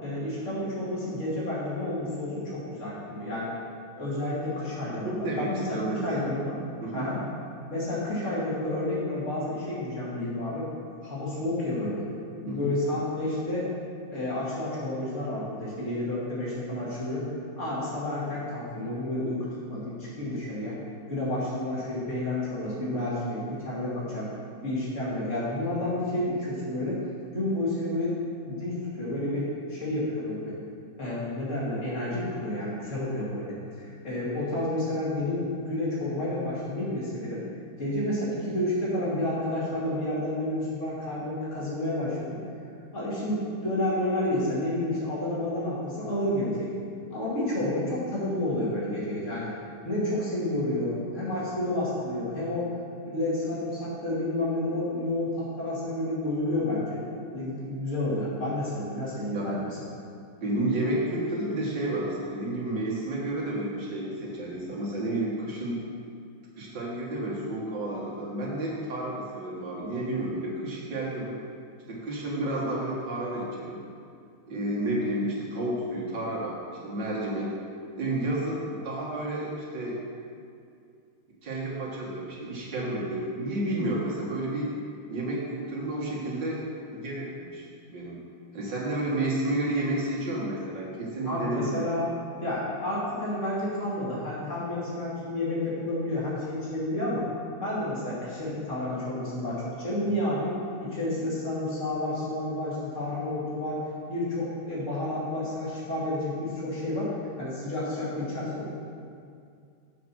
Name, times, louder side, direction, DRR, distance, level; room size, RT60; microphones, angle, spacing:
voice 1, 0.0-3.5 4.0-5.6 6.0-6.6 6.9-7.2 7.7-10.7 11.0-12.0 12.4-13.7 14.1-17.3 17.6-20.7 21.1-24.3 24.6-27.0 27.3-28.2 28.5-30.6 31.0-37.4 37.8-42.4 42.9-46.7 47.1-49.5 49.8-52.7 53.0-57.0 57.3-59.8 91.3-92.1 92.4-97.3 97.6-100.5 100.8-103.8 104.1-108.7, left 1 dB, 40° left, -7 dB, 2.5 m, -30 dB
voice 2, 5.2-6.2 6.8-7.1 12.5-12.7 59.3-59.7 60.4-65.8 66.6-71.4 71.9-73.8 74.5-77.5 78.0-80.0 81.4-84.7 85.1-86.6 86.9-88.2 88.5-91.8, right 1 dB, 65° right, -5 dB, 2.3 m, -31 dB
7.4 x 5.2 x 6.1 m, 2.4 s
omnidirectional pair, 2.1 m